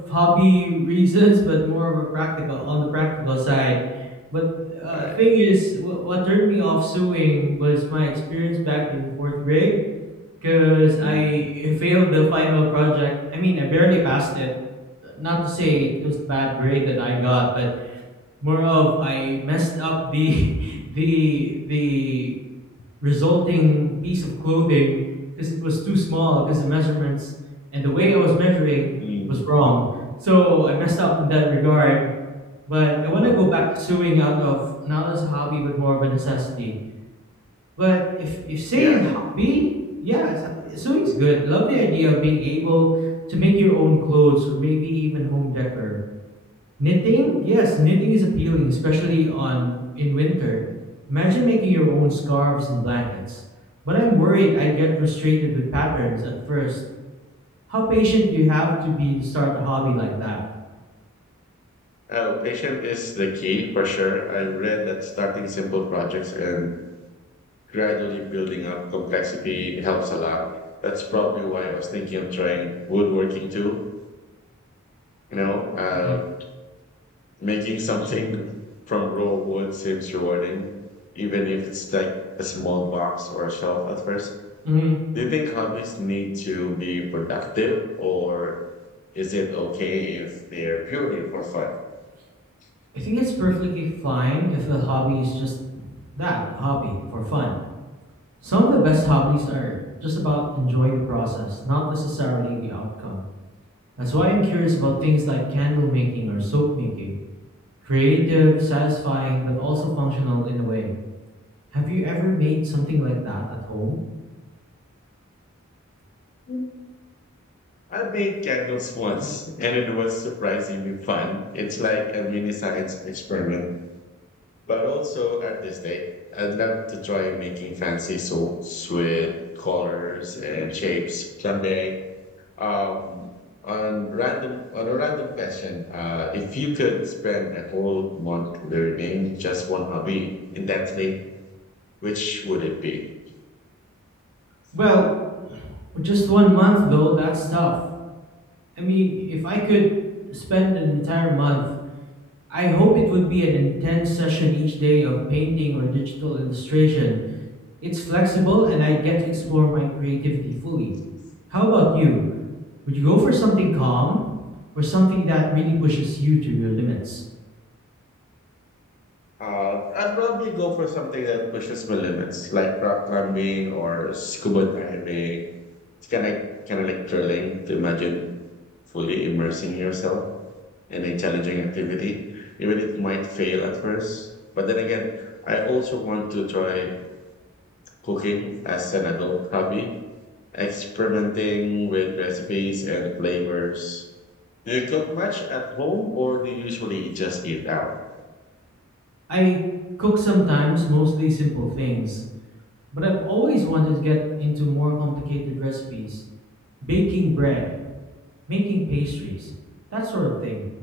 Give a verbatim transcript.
hobby reasons, but more of a practical on the practical side. But uh, thing is, what, what turned me off sewing was my experience back in fourth grade, because I failed the final project. I mean, I barely passed it. Not to say it was a bad grade that I got, but more of I messed up the the the resulting piece of clothing because it was too small because the measurements and the way I was measuring was wrong. So I messed up in that regard. But I want to go back to sewing out of not as a hobby but more of a necessity. But if if say a hobby, yeah, sewing's good. I love the idea of being able to make your own clothes or maybe even home decor. Knitting, yes, knitting is appealing, especially on in winter. Imagine making your own scarves and blankets. But I'm worried I'd get frustrated with patterns at first. How patient do you have to be to start a hobby like that? Uh, patience is the key for sure. I read that starting simple projects and gradually building up complexity helps a lot. That's probably why I was thinking of trying woodworking too. You know, uh, making something from raw wood seems rewarding, even if it's like a small box or a shelf at first. Mhm. Do you think hobbies need to be productive, or is it okay if they're purely for fun? I think it's perfectly fine if a hobby is just that, a hobby for fun. Some of the best hobbies are just about enjoying the process, not necessarily the outcome. That's why I'm curious about things like candle making or soap making. Creative, satisfying, but also functional in a way. Have you ever made something like that at home? I made candles once, and it was surprisingly fun. It's like a mini science experiment. But also artistic. I'd love to try making fancy soaps with colors and shapes someday. Um, on random on a random question, uh, if you could spend a whole month learning just one hobby intensely, which would it be? Well, just one month though, that's tough. I mean, if I could spend an entire month, I hope it would be an intense session each day of painting or digital illustration. It's flexible and I get to explore my creativity fully. How about you? Would you go for something calm or something that really pushes you to your limits? Uh, I'd probably go for something that pushes my limits, like rock climbing or scuba diving. It's kind of kind of like thrilling to imagine fully immersing yourself in a challenging activity, even if it might fail at first. But then again, I also want to try cooking as an adult hobby, experimenting with recipes and flavors. Do you cook much at home or do you usually just eat out? I cook sometimes, mostly simple things, but I've always wanted to get into more complicated recipes. Baking bread, making pastries, that sort of thing.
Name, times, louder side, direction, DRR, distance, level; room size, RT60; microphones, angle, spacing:
voice 1, 0.1-3.8 4.3-9.8 10.4-14.5 15.0-17.7 18.4-22.4 23.0-25.0 25.4-27.3 27.7-28.9 29.3-29.8 30.2-32.1 32.7-34.6 34.8-36.7 37.8-39.7 40.0-46.0 46.8-50.6 51.1-53.4 53.8-56.8 57.7-60.4 76.0-76.1 84.6-85.0 92.9-95.5 96.2-97.5 98.4-103.2 104.0-107.1 107.9-110.9 111.7-114.0 144.7-145.1 145.4-145.6 145.9-147.7 148.8-149.9 150.3-151.6 152.5-157.2 157.8-160.9 161.5-162.2 162.9-164.2 164.7-167.2 199.3-199.6 200.0-202.2 202.9-206.2 206.8-207.6 208.5-209.5 209.9-210.6, equal, 75° right, -2 dB, 0.8 m, -20 dB
voice 2, 29.0-29.4 33.1-33.4 38.7-39.0 62.1-66.7 67.7-70.4 70.8-73.8 75.3-76.2 77.4-78.4 78.9-80.7 81.2-82.1 82.4-84.3 85.1-88.6 89.1-91.7 116.5-116.7 117.9-123.7 124.7-126.0 126.3-132.0 132.6-133.3 133.6-141.2 142.0-143.0 159.3-159.5 169.4-175.4 176.1-176.4 176.7-178.2 178.9-180.2 180.9-184.3 184.5-186.9 188.0-189.9 190.5-194.0 194.7-197.9 201.9-202.0, left 3 dB, 35° left, 3 dB, 0.3 m, -25 dB
3.7 x 2.2 x 2.6 m, 1.2 s
head